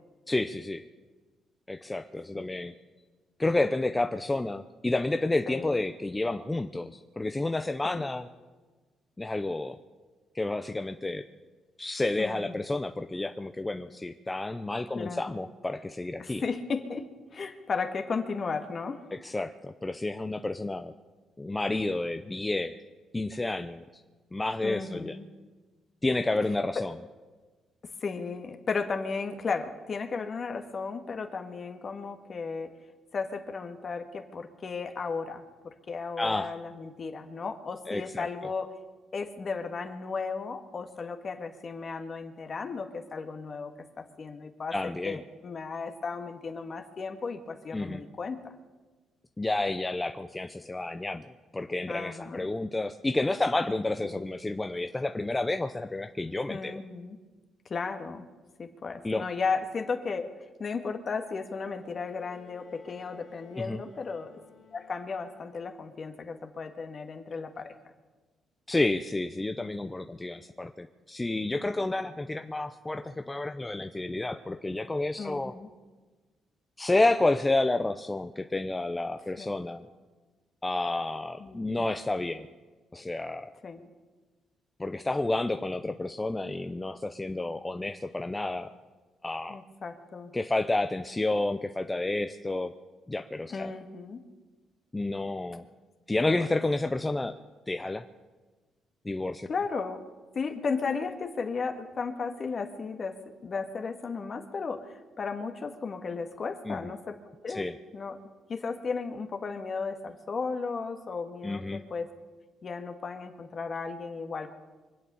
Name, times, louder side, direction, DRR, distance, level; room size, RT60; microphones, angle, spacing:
voice 1, 0.3-0.9 1.7-2.7 3.4-8.3 9.2-9.8 10.3-11.3 11.8-16.4 19.1-20.9 21.4-22.8 23.1-23.8 24.3-25.2 26.0-26.9 36.2-36.5 37.9-38.3 44.7-45.2 47.7-48.0 49.4-56.7 59.0-59.3 63.6-63.8 68.7-75.5 76.8-79.9 80.6-82.5 82.9-83.5 84.8-88.7 89.2-89.6 90.3-92.7 93.1-93.7 94.9-95.6 96.1-97.3 97.7-98.0 99.0-99.5 106.6-106.9 107.5-107.7 111.4-111.8, left 2 dB, 15° left, 8 dB, 0.6 m, -30 dB
voice 2, 5.5-5.8 7.8-8.1 12.2-12.5 14.9-15.4 16.2-19.0 24.6-25.2 26.7-26.9 28.0-32.7 33.1-38.7 39.1-43.7 44.0-48.4 51.9-52.5 54.0-54.2 56.5-57.2 57.6-58.2 58.6-64.3 64.7-67.7 75.2-75.7 79.4-79.5 81.4-81.6 83.6-83.9 89.5-90.3 93.5-94.2 96.2-96.3 99.5-100.0 100.3-107.2 107.4-108.2 108.5-112.1 112.6-114.5, left 4 dB, 45° left, 6 dB, 1.7 m, -35 dB
Bowed string instrument, 61.8-65.8 67.0-67.1, left 9 dB, 85° left, 2.5 m, -57 dB
24.5 x 8.5 x 6.9 m, 1.3 s
cardioid pair, 90°, 0 cm